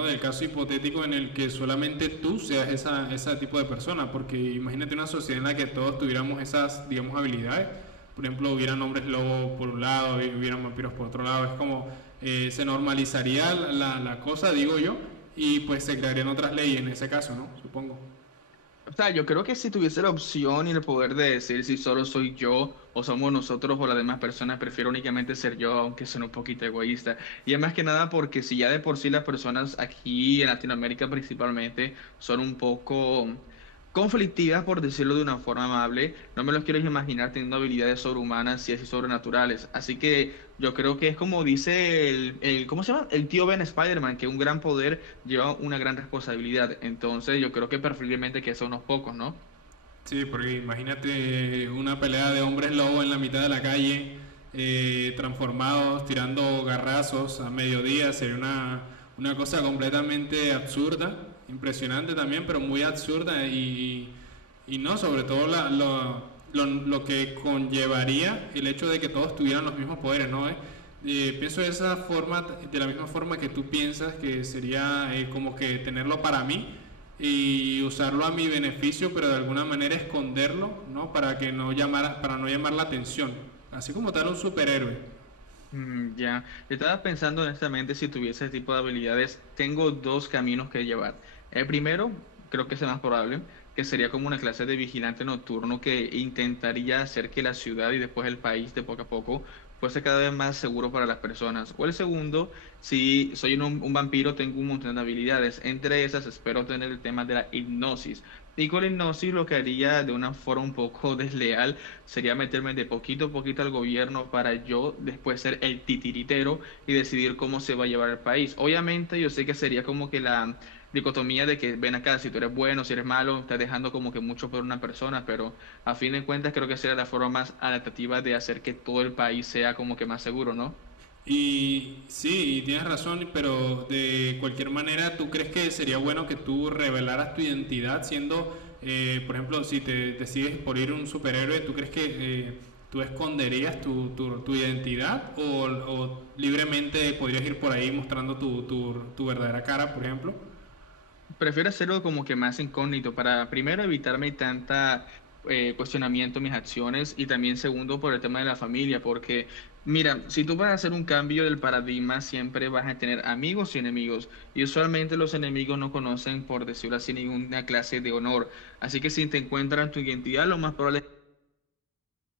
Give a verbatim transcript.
del caso hipotético en el que solamente tú seas esa, ese tipo de persona, porque imagínate una sociedad en la que todos tuviéramos esas, digamos, habilidades. Por ejemplo, hubieran hombres lobo por un lado, hubieran vampiros por otro lado. Es como eh, se normalizaría la, la cosa, digo yo, y pues se crearían otras leyes en ese caso, ¿no? Supongo. O sea, yo creo que si tuviese la opción y el poder de decir si solo soy yo o somos nosotros o las demás personas, prefiero únicamente ser yo, aunque suene un poquito egoísta. Y es más que nada porque si ya de por sí las personas aquí en Latinoamérica principalmente son un poco conflictivas, por decirlo de una forma amable, no me los quiero imaginar teniendo habilidades sobrehumanas y así sobrenaturales. Así que yo creo que es como dice el, el ¿cómo se llama? El tío Ben Spider-Man, que un gran poder lleva una gran responsabilidad. Entonces yo creo que preferiblemente que son unos pocos, ¿no? Sí, porque imagínate una pelea de hombres lobo en la mitad de la calle, eh, transformados, tirando garrazos a mediodía, sería una, una cosa completamente absurda. Impresionante también, pero muy absurda y, y no, sobre todo la, lo, lo, lo que conllevaría el hecho de que todos tuvieran los mismos poderes, ¿no? Eh, eh, pienso de esa forma, de la misma forma que tú piensas que sería eh, como que tenerlo para mí y usarlo a mi beneficio, pero de alguna manera esconderlo, ¿no? Para que no llamara, para no llamar la atención, así como tal un superhéroe. Mm, ya, yo estaba pensando honestamente si tuviese ese tipo de habilidades, tengo dos caminos que llevar. El primero, creo que es el más probable, que sería como una clase de vigilante nocturno que intentaría hacer que la ciudad y después el país de poco a poco fuese cada vez más seguro para las personas. O el segundo, si soy un, un vampiro, tengo un montón de habilidades. Entre esas espero tener el tema de la hipnosis. Y con la hipnosis lo que haría de una forma un poco desleal sería meterme de poquito a poquito al gobierno para yo después ser el titiritero y decidir cómo se va a llevar el país. Obviamente yo sé que sería como que la dicotomía de que ven acá, si tú eres bueno, si eres malo, estás dejando como que mucho por una persona, pero a fin de cuentas creo que sería la forma más adaptativa de hacer que todo el país sea como que más seguro, ¿no? Y sí, y tienes razón, pero de cualquier manera, ¿tú crees que sería bueno que tú revelaras tu identidad siendo, eh, por ejemplo, si te decides por ir un superhéroe, ¿tú crees que eh, tú esconderías tu, tu, tu identidad o, o libremente podrías ir por ahí mostrando tu, tu, tu verdadera cara, por ejemplo? Prefiero hacerlo como que más incógnito para primero evitarme tanta eh, cuestionamiento en mis acciones y también segundo por el tema de la familia, porque mira, si tú vas a hacer un cambio del paradigma siempre vas a tener amigos y enemigos y usualmente los enemigos no conocen, por decirlo así, ninguna clase de honor, así que si te encuentran tu identidad lo más probable es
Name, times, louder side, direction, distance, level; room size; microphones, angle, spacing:
voice 1, 0.0-7.7 8.2-11.8 12.2-15.0 15.4-17.5 17.7-17.9 50.1-54.0 54.5-58.8 59.2-61.1 61.5-64.1 64.7-66.2 66.5-70.5 71.0-76.6 77.2-83.4 83.7-85.0 131.3-131.9 132.1-138.5 138.8-142.5 142.9-146.1 146.4-150.3, right 3 dB, 90° right, 2.0 m, -27 dB
voice 2, 19.0-33.4 33.9-49.4 85.7-92.2 92.5-93.5 93.8-130.7 151.4-155.2 155.4-171.0, left 6 dB, 60° left, 0.5 m, -27 dB
22.5 x 13.5 x 3.9 m
head